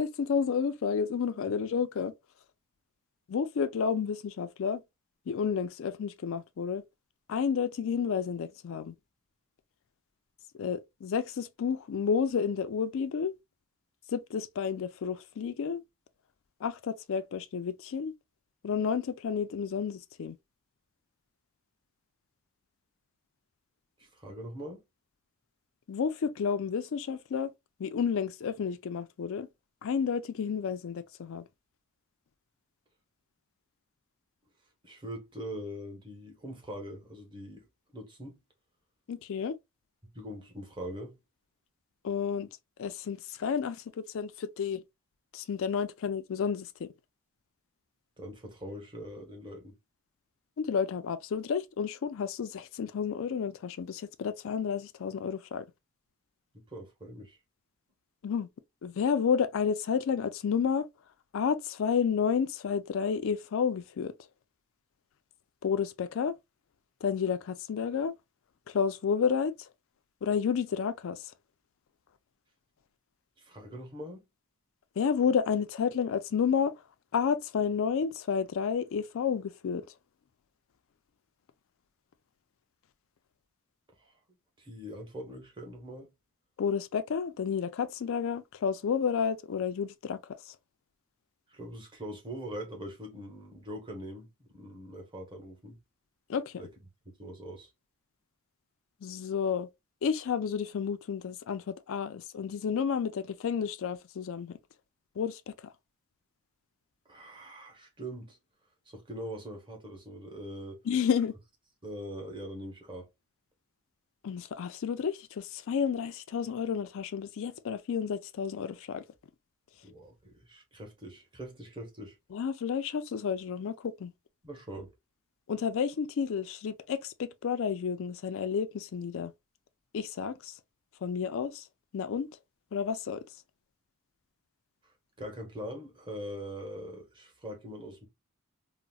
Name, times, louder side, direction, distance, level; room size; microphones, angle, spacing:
voice 1, 0.0-2.1 3.3-4.8 5.3-6.8 7.3-8.9 10.6-13.3 14.1-15.8 16.6-18.1 18.6-20.4 25.9-27.5 27.8-29.5 29.8-31.4 39.1-39.5 42.0-42.5 42.8-44.8 45.3-46.9 50.6-55.6 58.2-58.5 58.8-60.9 61.3-64.1 65.6-66.3 67.0-68.1 68.7-69.5 70.2-71.2 75.0-76.7 77.1-79.8 86.6-90.2 96.3-96.5 99.0-99.7 100.0-104.5 105.2-105.5 110.9-111.3 114.2-119.0 122.3-124.1 125.5-129.3 129.9-130.5 131.0-131.6 131.9-132.3 132.7-133.2, left 6 dB, 60° left, 0.4 m, -31 dB
voice 2, 24.0-24.8 34.8-37.6 37.9-38.4 40.1-41.2 48.2-49.8 56.5-57.4 73.4-74.2 84.0-84.1 84.6-86.1 91.5-95.8 96.6-96.7 97.0-97.7 107.1-108.4 108.9-110.8 111.8-113.1 119.8-122.2 124.4-124.9 134.8-138.1, equal, 20° right, 0.9 m, -42 dB
3.9 x 2.0 x 2.3 m
head